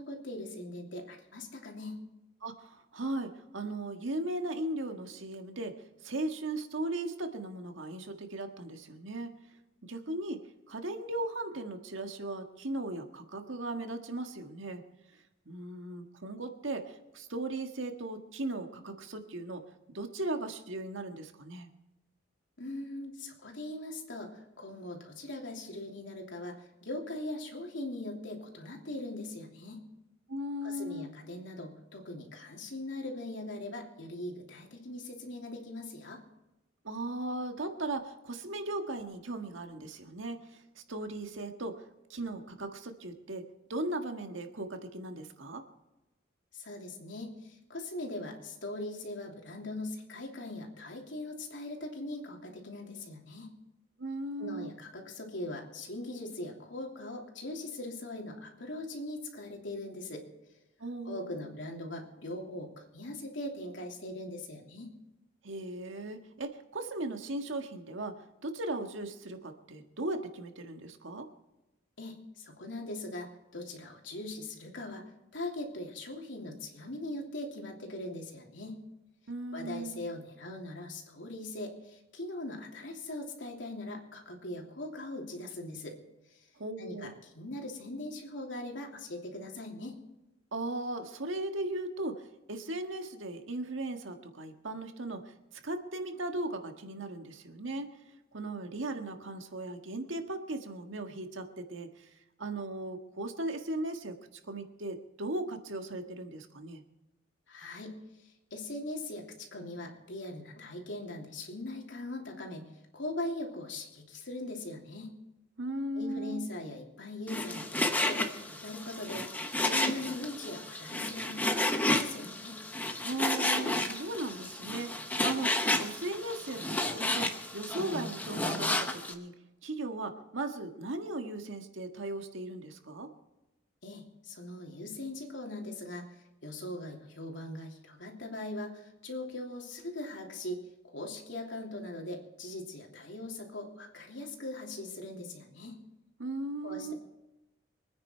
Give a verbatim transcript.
残っている宣伝ってありましたかね？あ、はい。あの、有名な飲料の シーエム で、青春ストーリー仕立てのものが印象的だったんですよね。逆に、家電量販店のチラシは機能や価格が目立ちますよね。うーん、今後って、ストーリー性と機能価格訴求のどちらが主流になるんですかね。うーん、そこで言いますと、今後どちらが主流になるかは、業界や商品によって異なっているんですよね。うーコスメやん。家電など、特に関心のある分野があれば、より具体的に説明ができますよ。ああ、だったらコスメ業界に興味があるんですよね。ストーリー性と機能価格訴求ってどんな場面で効果的なんですか？そうですね。コスメではストーリー性はブランドの世界観や体験を伝えるときに効果的なんですよね。うー機能やん。価格訴求は新技術や効果を重視する層へのアプローチに使われているんです。お多くー。のブランドが両方を組み合わせて展開しているんですよね。へえ。え、コスメの新商品ではどちらを重視するかってどうやって決めてるんですか？ええ、そこなんですが、どちらを重視するかは、ターゲットや商品の強みによって決まってくるんですよね。うー話題ん。性を狙うならストーリー性、機能の新しさを伝えたいなら価格や効果を打ち出すんです。ほ何かう。気になる宣伝手法があれば教えてくださいね。ああ、それで言うと、エスエヌエス でインフルエンサーとか一般の人の使ってみた動画が気になるんですよね。このリアルな感想や限定パッケージも目を引いちゃってて、あのこうした エスエヌエス や口コミってどう活用されてるんですかね。はい。エスエヌエス や口コミはリアルな体験談で信頼感を高め、購買意欲を刺激するんですよね。うーインフルエンサん。ーや一般ユーザーに直接語ることで、ブランドの認知やプライドが高まるんですよね。ああ、そうなんですね。あの、エスエヌエス やネットで予想外の評判が出た時に、企業はまず何を優先して対応しているんですか？ええ、その優先事項なんですが、予想外の評判が広がった場合は、状況をすぐ把握し、公式アカウントなどで事実や対応策を分かりやすく発信するんですよね。うーこうしたん。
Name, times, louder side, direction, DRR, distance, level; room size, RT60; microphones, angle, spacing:
voice 1, 0.0-2.0 22.6-29.8 30.6-36.2 46.5-53.5 54.4-60.2 61.0-64.9 72.0-75.0 75.3-78.8 79.5-86.0 86.3-86.5 86.8-90.0 107.5-108.0 108.2-112.7 112.9-115.1 115.9-122.6 133.8-140.6 140.9-145.8 146.6-146.9, left 1 dB, 75° left, 1 dB, 3.1 m, -41 dB
voice 2, 2.4-5.8 6.0-9.3 9.8-10.4 10.7-14.8 15.4-19.6 19.9-21.7 30.3-31.1 36.8-41.8 42.1-45.6 54.0-54.7 60.8-61.5 65.4-71.3 79.3-80.0 86.6-87.1 90.5-92.2 92.5-95.3 95.6-98.0 98.3-102.1 102.4-104.2 104.5-106.8 115.6-116.5 123.0-129.3 129.6-133.1 146.2-146.9, right 2 dB, 85° right, 5 dB, 1.6 m, -37 dB
Frying (food), 117.3-129.1, left 1 dB, 10° left, 1.0 m, -32 dB
25.0 x 9.6 x 4.5 m, 0.99 s
head